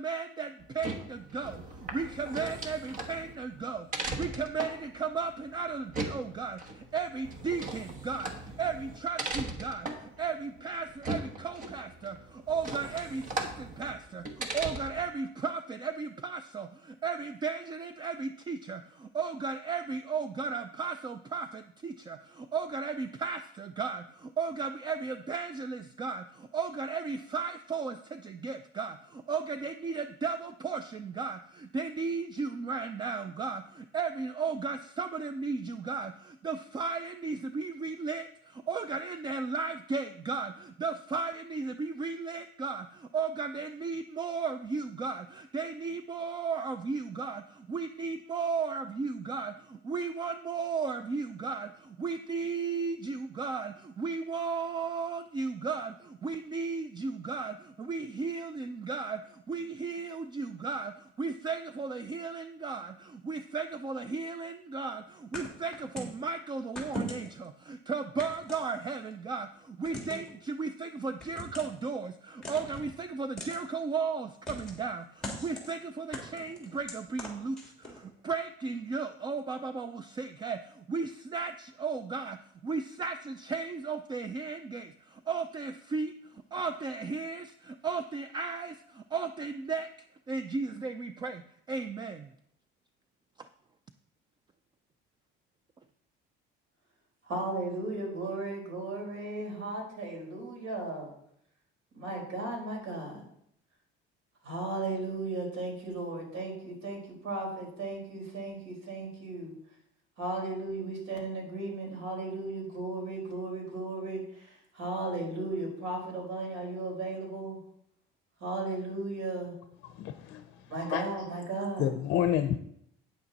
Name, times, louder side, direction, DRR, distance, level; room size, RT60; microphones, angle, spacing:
voice 1, 0.0-82.4 82.6-89.9 90.3-91.4 91.7-92.3 93.4-93.5, right 5 dB, 20° right, 10 dB, 0.4 m, -35 dB
sound 1, 0.6-15.1, right 2 dB, 40° right, 1.4 m, -39 dB
sound 2, 65.3-66.2 66.8-67.5 68.2-69.1 69.8-70.3 71.2-71.8 72.4-72.9 73.4-73.6 74.5-74.9 75.2-75.7 76.1-78.0, left 1 dB, 5° left, 2.7 m, -40 dB
voice 2, 97.2-101.1 101.9-103.3 104.4-109.5 110.2-117.6 118.4-119.5 120.7-121.9, right 2 dB, 85° right, -1 dB, 4.4 m, -35 dB
voice 3, 119.9-120.4 120.9-121.0 121.8-122.6, left 11 dB, 60° left, 9 dB, 0.6 m, -28 dB
9.3 x 8.5 x 4.1 m, 0.72 s
cardioid pair, 140°, 21 cm